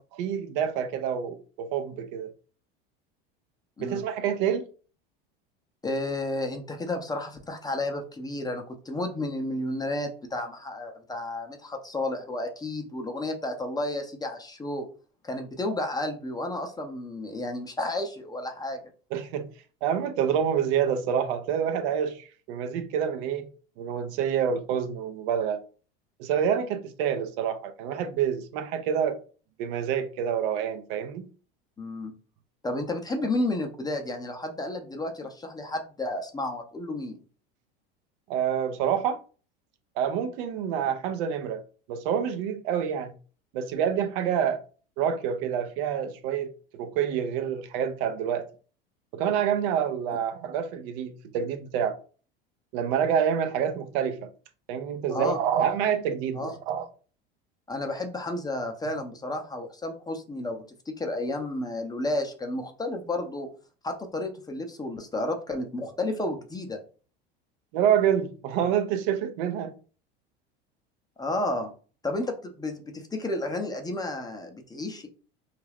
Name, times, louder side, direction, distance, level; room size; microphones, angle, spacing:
voice 1, 0.2-2.3 3.8-4.6 19.1-19.5 19.8-23.5 23.8-25.6 26.2-29.2 29.6-31.3 38.3-39.2 40.0-41.6 41.9-43.1 43.5-44.6 45.0-48.5 49.1-52.0 52.7-54.3 54.7-56.9 67.7-69.7, right 8 dB, 65° right, 0.5 m, -27 dB
voice 2, 5.8-14.9 15.2-18.8 31.8-32.1 32.6-37.2 55.1-55.4 56.3-56.5 57.7-63.5 63.8-66.8 71.2-71.7 72.0-75.1, left 2 dB, 15° left, 0.5 m, -32 dB
2.4 x 2.2 x 3.3 m
hypercardioid pair, 90°, 29 cm